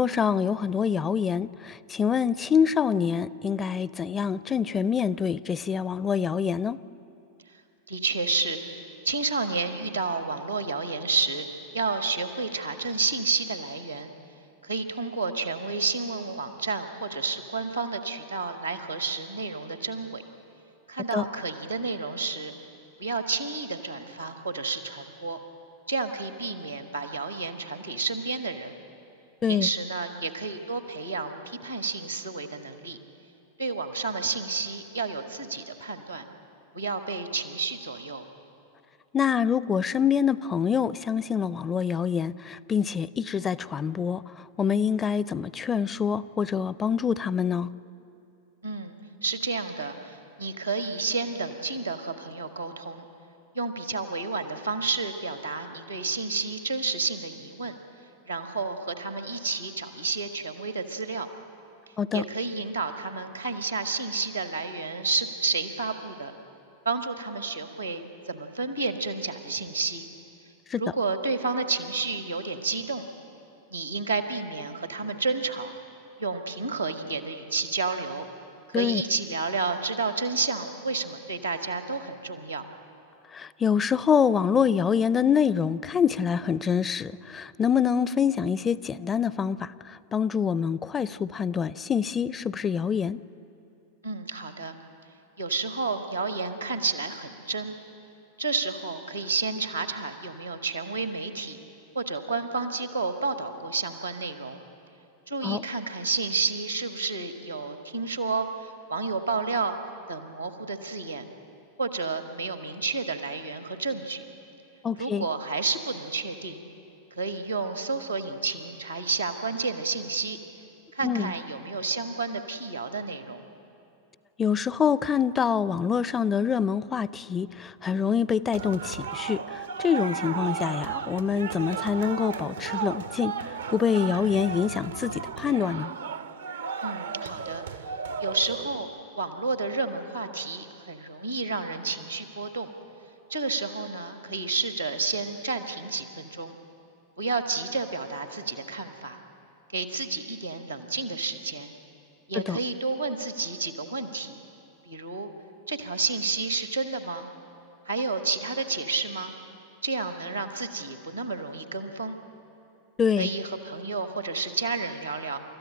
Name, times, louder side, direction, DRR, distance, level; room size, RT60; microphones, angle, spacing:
voice 1, 0.0-6.8 21.1-21.2 29.4-29.7 39.1-44.2 44.6-47.7 62.0-62.2 70.7-70.8 78.7-79.0 83.3-93.2 105.4-105.6 114.8-115.3 121.0-121.3 124.4-133.3 133.7-135.9 152.5-152.6 163.0-163.3, left 7 dB, 20° left, 19 dB, 0.4 m, -26 dB
voice 2, 7.9-11.5 11.7-14.1 14.6-20.2 20.9-22.5 23.0-25.4 25.9-28.8 29.5-33.0 33.6-36.2 36.7-38.2 48.6-53.0 53.5-57.7 58.3-61.3 62.1-66.3 66.8-70.0 70.8-73.1 73.7-75.7 76.2-78.3 78.7-82.6 94.0-94.8 95.4-97.7 98.4-101.6 101.9-104.6 105.3-109.8 110.1-111.3 111.8-114.2 115.0-116.6 117.1-120.4 120.9-123.4 136.8-137.9 138.2-138.9 139.1-142.7 143.3-146.6 147.2-149.2 149.7-151.7 152.3-154.4 154.8-155.3 155.7-157.3 157.8-159.3 159.8-162.2 163.2-165.4, right 4 dB, 85° right, 8 dB, 1.5 m, -30 dB
sound 1, 128.5-139.0, right 6 dB, 65° right, 0.6 m, -34 dB
29.0 x 14.0 x 8.9 m, 2.7 s
figure-of-eight pair, 90°, 0 cm